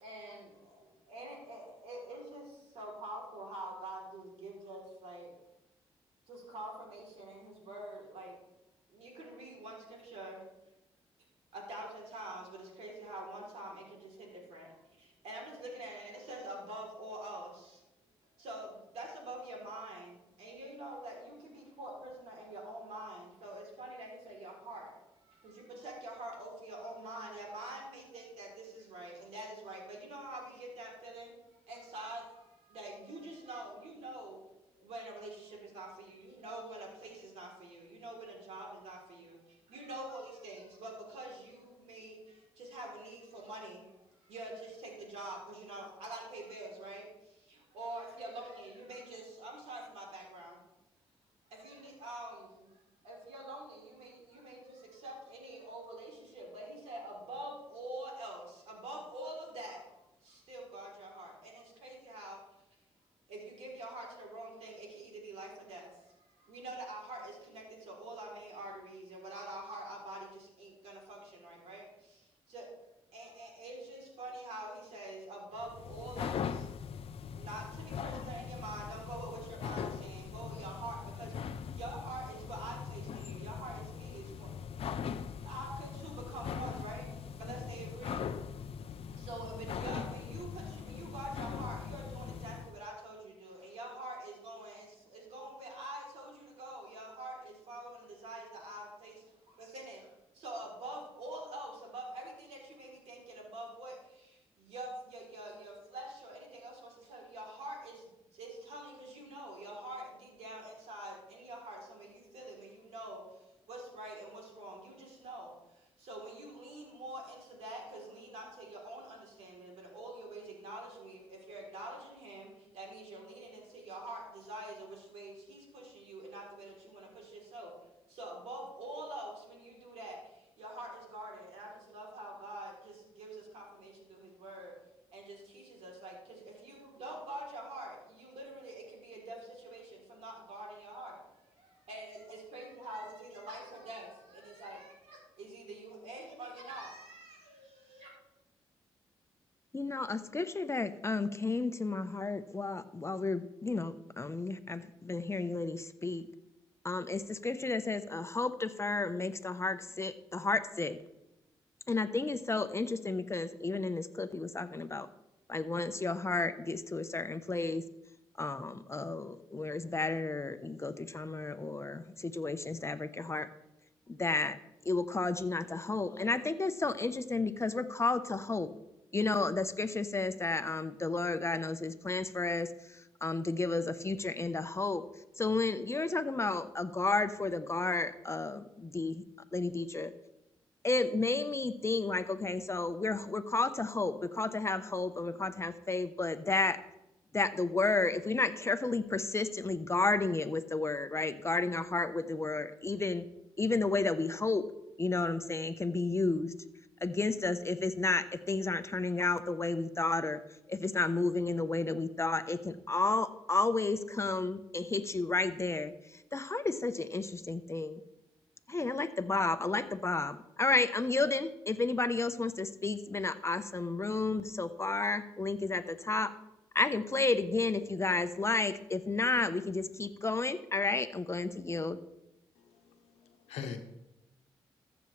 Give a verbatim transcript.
And and it, it, it's just so powerful how God just gives us like just confirmation in His Word. Like you could read one scripture a thousand times, but it's crazy how one time it can just hit different. And I'm just looking at it, and it says above all else. So that's above your mind, and you know that you can be caught prisoner in your own mind. So it's funny that He said your heart, because you protect your heart over your own mind. Your mind may think that this is right and that is right, but you know how you get that feeling inside that you just know, you know when a relationship is not for you, you know when a place is not for you, you know when a job is not for you, you know all these things, but because you may just have a need for money, you just take the job because you know I gotta pay bills, right? Or if you're lonely, you may just, I'm sorry for my background. If you need, um, if you're lonely, you may you may just accept any old relationship. But He said, above all else, above all of that, still guard your heart. And it's crazy how if you give your heart to the wrong thing, it can either be life or death. We know that our heart is connected to all our main arteries, and without our heart, our body just ain't gonna function right, right? So, and, and it's just funny how He says, above all else, not to be prisoner in your mind. Don't go with what your mind is saying. Go with your heart, because your heart is what I place in you. Your heart is me. Is what. How could two become one, right? Unless they agree. So if it's your, when you put, when you guard your heart, you are doing exactly what I told you to do, and your heart is going. It's, it's going where I told you to go. Your heart is following the desires that I placed within it. So above all else, above everything that you may be thinking, above what your your your your flesh or anything else wants to tell you, your heart is is telling, because you know your heart deep down inside in your heart somewhere you feel it when you know what's right and what's wrong. You just know. So when you lean more into that, because lean not to your own understanding, but in all your ways acknowledge me. If you're acknowledging Him, that means you're leaning into your heart desires of which ways He's pushing you and not the way that you want to push yourself. So above all else, when you do that, your heart is guarded. And I just love how God just gives us confirmation through His Word and just teaches us, like, because if you don't guard your heart, you literally, it can be a death situation from not guarding your heart. And it's crazy how it's either life or death. And it's like, it's either you in or you're not. You know, a scripture that um came to my heart while while we're, you know, um I've been hearing you ladies speak. Um, it's the scripture that says, "A hope deferred makes the heart sick." The heart sick. And I think it's so interesting because even in this clip, he was talking about, like, once your heart gets to a certain place um, of where it's battered, or you go through trauma or situations that break your heart, that it will cause you not to hope. And I think that's so interesting because we're called to hope. You know, the scripture says that um, the Lord God knows His plans for us, um, to give us a future and a hope. So when you're talking about a guard for the guard, uh, D, Lady Dietra, it made me think, like, okay, so we're we're called to hope. We're called to have hope, and we're called to have faith. But that that the word, if we're not carefully, persistently guarding it with the word, right, guarding our heart with the word, even even the way that we hope, you know what I'm saying, can be used against us if it's not, if things aren't turning out the way we thought, or if it's not moving in the way that we thought. It can all always come and hit you right there. The heart is such an interesting thing. Hey, I like the bob. I like the bob. All right, I'm yielding. If anybody else wants to speak, it's been an awesome room so far. Link is at the top. I can play it again if you guys like. If not, we can just keep going. All right, I'm going to yield. Hey,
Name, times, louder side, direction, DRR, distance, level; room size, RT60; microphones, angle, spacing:
voice 1, 0.0-5.3 6.3-8.4 8.9-10.4 11.5-17.8 18.4-34.4 34.7-43.9 44.2-50.6 51.5-52.7 53.0-62.4 63.3-72.7 73.1-76.7 77.3-84.9 85.4-87.1 87.4-88.3 89.1-127.7 128.1-134.8 135.1-148.1, right 1 dB, 80° right, -1 dB, 3.3 m, -46 dB
sound 1, 75.6-92.8, left 7 dB, 65° left, 0.5 m, -41 dB
voice 2, 149.7-156.3 156.8-161.0 161.9-165.1 165.5-167.8 168.4-173.5 174.1-174.6 174.8-178.7 179.1-185.0 185.4-189.2 189.5-190.1 190.8-196.8 197.3-203.3 203.6-204.6 205.0-206.5 207.0-210.4 210.7-218.0 218.7-226.3 226.7-232.0, left 3 dB, 25° left, 11 dB, 0.9 m, -32 dB
voice 3, 232.6-233.8, left 7 dB, 85° left, 6 dB, 1.0 m, -43 dB
14.0 x 7.1 x 3.2 m, 0.93 s
supercardioid pair, 50°, 11 cm